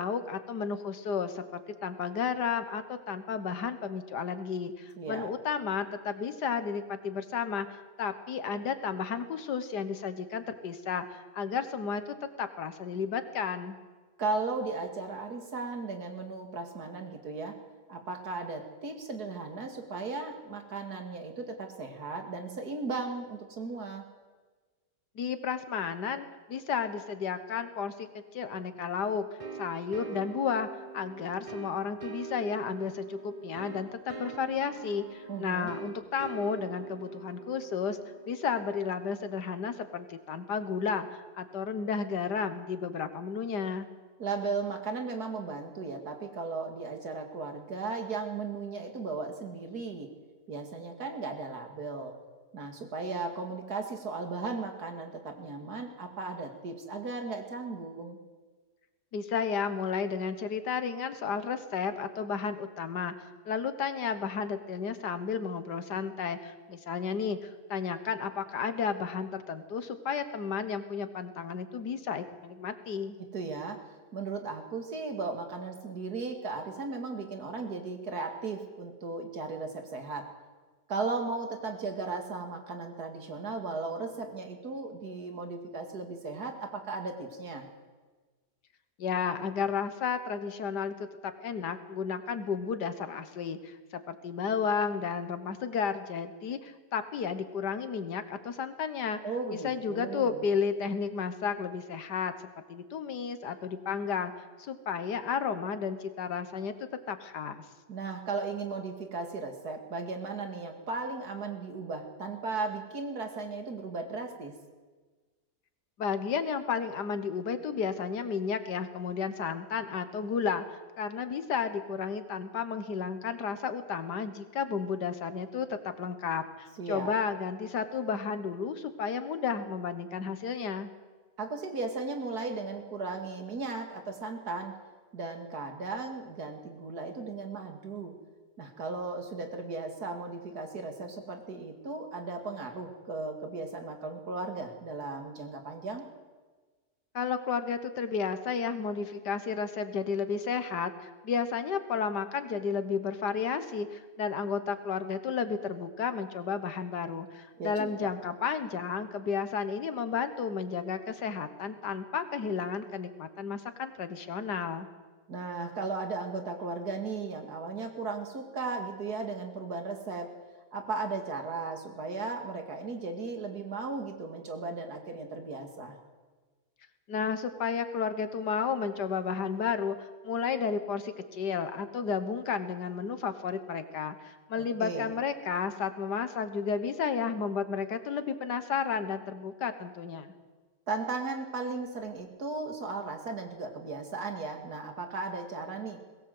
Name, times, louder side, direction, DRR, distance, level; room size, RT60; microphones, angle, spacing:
voice 1, 0.0-13.8 25.2-28.1 28.3-29.3 29.6-30.7 30.9-38.0 38.3-43.9 59.1-63.1 63.5-73.2 89.0-99.2 99.6-102.3 102.7-104.3 104.6-106.7 107.1-107.6 116.0-130.9 147.1-164.9 177.1-190.3, left 6 dB, 75° left, 10 dB, 1.9 m, -32 dB
voice 2, 5.0-5.3 14.2-17.6 17.9-24.0 35.3-35.7 44.2-50.1 50.5-52.1 52.5-58.2 73.2-73.9 74.1-80.3 80.9-87.7 99.2-100.4 107.9-114.5 126.8-127.2 131.4-134.7 135.1-138.2 138.6-146.1 157.6-158.1 165.3-170.3 170.7-176.0 184.6-185.1 190.9-196.0, right 3 dB, 65° right, 5 dB, 2.7 m, -36 dB
sound 1, 29.4-39.9, right 5 dB, 20° right, 1.2 m, -44 dB
21.5 x 17.0 x 7.9 m, 1.4 s
omnidirectional pair, 1.8 m